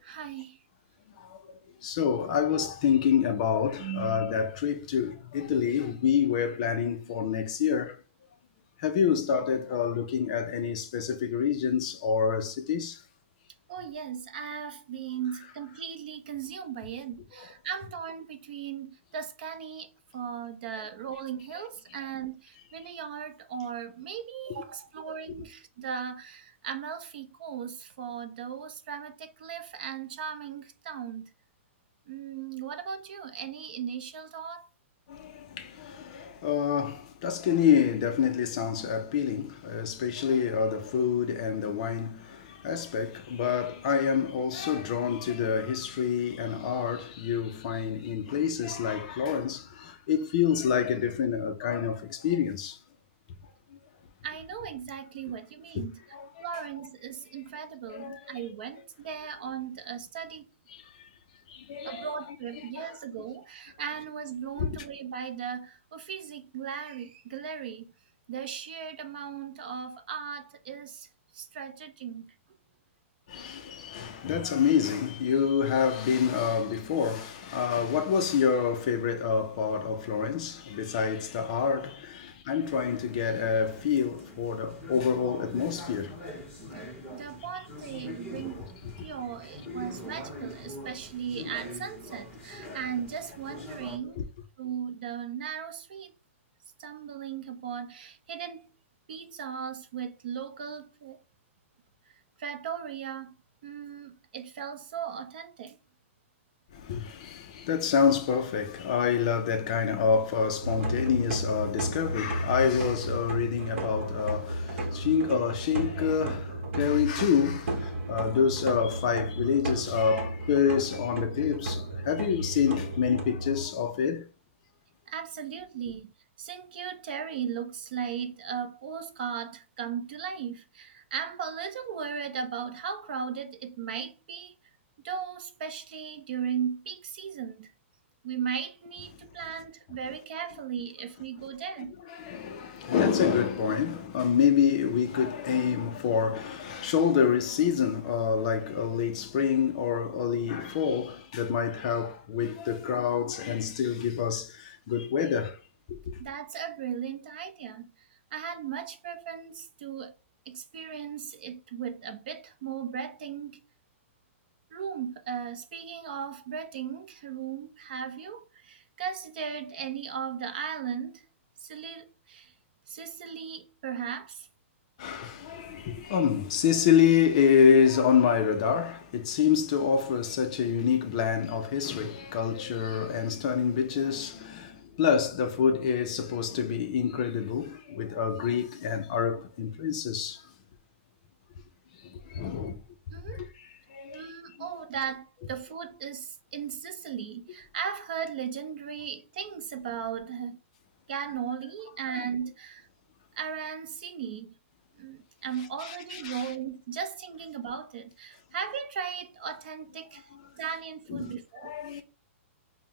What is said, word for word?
Hi. So I was thinking about uh, that trip to Italy we were planning for next year. Have you started uh, looking at any specific regions or cities? Oh, yes, I've been completely consumed by it. I'm torn between Tuscany for the rolling hills and Vineyard, or maybe exploring the Amalfi Coast for those dramatic cliff and charming towns. Mm, what about you? Any initial thought? Uh, Tuscany definitely sounds appealing, especially uh, the food and the wine aspect. But I am also drawn to the history and art you find in places like Florence. It feels like a different uh, kind of experience. I know exactly what you mean. Florence is incredible. I went there on a study abroad trip years ago and was blown away by the Uffizi Gallery. Gallery. The sheer amount of art is strategic. That's amazing. You have been uh, before. Uh, what was your favorite uh, part of Florence besides the art? I'm trying to get a feel for the overall atmosphere. The Ponte Vecchio was magical, especially at sunset, and just wandering through the narrow street, stumbling upon hidden pizzas with local tra- trattoria. Mm, it felt so authentic. That sounds perfect. I love that kind of uh, spontaneous uh, discovery. I was uh, reading about uh, Shink, uh, Shinkari too. Uh, those uh, five villages are perched on the cliffs. Have you seen many pictures of it? Absolutely. Cinque Terre looks like a postcard come to life. I'm a little worried about how crowded it might be, though, especially during peak season. We might need to plan very carefully if we go there. That's a good point. Uh, maybe we could aim for shoulder season, uh, like a late spring or early fall. That might help with the crowds and still give us good weather. That's a brilliant idea. I had much preference to experience it with a bit more breathing room. Uh, speaking of breathing room, have you considered any of the island? Sicily, Sicily perhaps? Um, Sicily is on my radar. It seems to offer such a unique blend of history, culture, and stunning beaches. Plus, the food is supposed to be incredible with uh, Greek and Arab influences. Mhm. Mm, oh, that the food is in Sicily. I've heard legendary things about cannoli and arancini. Mm, I'm already growing just thinking about it. Have you tried authentic Italian food before?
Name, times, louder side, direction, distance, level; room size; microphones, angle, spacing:
voice 1, 0.0-0.6 3.8-4.3 13.7-31.3 32.1-34.7 54.2-56.0 56.4-60.5 61.8-67.9 68.3-71.1 71.3-72.3 87.1-88.6 89.0-94.2 94.6-96.1 96.8-98.7 99.1-101.2 102.1-103.3 103.6-105.8 125.1-126.1 126.4-134.5 135.0-137.7 138.2-141.9 156.2-160.1 160.5-163.6 164.7-171.2 171.6-172.5 172.9-174.5 193.1-193.4 194.1-200.6 201.1-202.9 203.3-204.6 204.9-210.3 210.5-212.0, right 7 dB, 40° right, 0.4 m, -37 dB
voice 2, 1.8-8.0 8.8-13.0 35.1-52.8 55.8-55.9 56.1-56.2 57.9-58.2 60.7-61.1 61.5-62.1 62.8-62.9 64.6-64.8 73.3-86.2 89.0-89.1 94.2-94.3 106.7-124.3 142.1-155.6 155.9-156.2 175.0-190.4 192.0-192.8 193.3-194.2 205.8-206.5 211.1-211.3 211.6-212.0, left 7 dB, 30° left, 0.4 m, -27 dB
sound 1, 82.6-94.0, left 1 dB, 10° left, 0.7 m, -43 dB
sound 2, 110.6-123.7, right 1 dB, 60° right, 0.8 m, -33 dB
5.4 x 2.0 x 2.9 m
hypercardioid pair, 175°, 7 cm